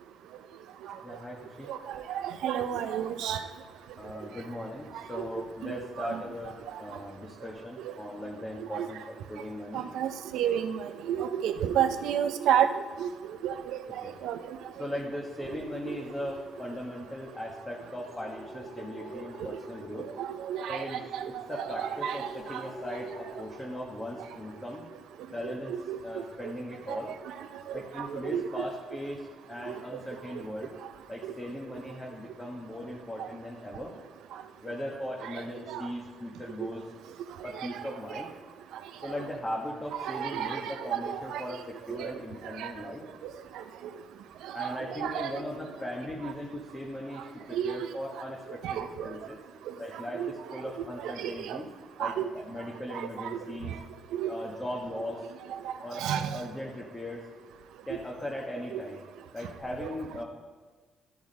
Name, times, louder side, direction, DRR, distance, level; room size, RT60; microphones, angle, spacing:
voice 1, 1.0-1.7 4.0-6.5 6.8-9.8 14.0-14.1 14.8-20.1 20.7-21.0 21.5-24.8 25.3-25.7 26.0-27.1 27.7-30.7 31.1-33.9 34.6-36.8 37.4-38.3 39.0-43.0 44.5-49.4 49.8-51.7 52.0-53.7 54.3-55.2 55.8-56.1 56.3-57.3 57.9-59.0 59.3-60.2, left 1 dB, 20° left, -2 dB, 1.3 m, -38 dB
voice 2, 1.6-3.4 4.9-5.3 5.6-6.2 6.7-6.8 7.8-7.9 8.6-8.9 9.7-12.7 13.0-14.6 15.9-16.0 19.1-19.6 20.2-22.6 25.7-26.5 26.9-28.7 29.7-29.8 31.2-31.3 33.2-33.3 35.2-35.4 35.7-35.9 37.5-38.3 40.0-41.5 41.9-42.1 42.4-42.7 43.2-43.3 43.6-43.7 44.4-45.4 46.2-46.3 47.5-47.9 48.5-49.2 49.7-49.8 50.2-50.3 51.0-51.6 52.0-52.3 52.9-53.4 53.7-53.8 54.1-54.3 55.5-56.4 58.7-58.8 59.8-59.9, right 9 dB, 85° right, 10 dB, 0.6 m, -32 dB
sound 1, 15.0-24.7, right 1 dB, 80° left, 2.9 m, -47 dB
12.5 x 4.8 x 5.4 m, 1.4 s
cardioid pair, 90°, 0 cm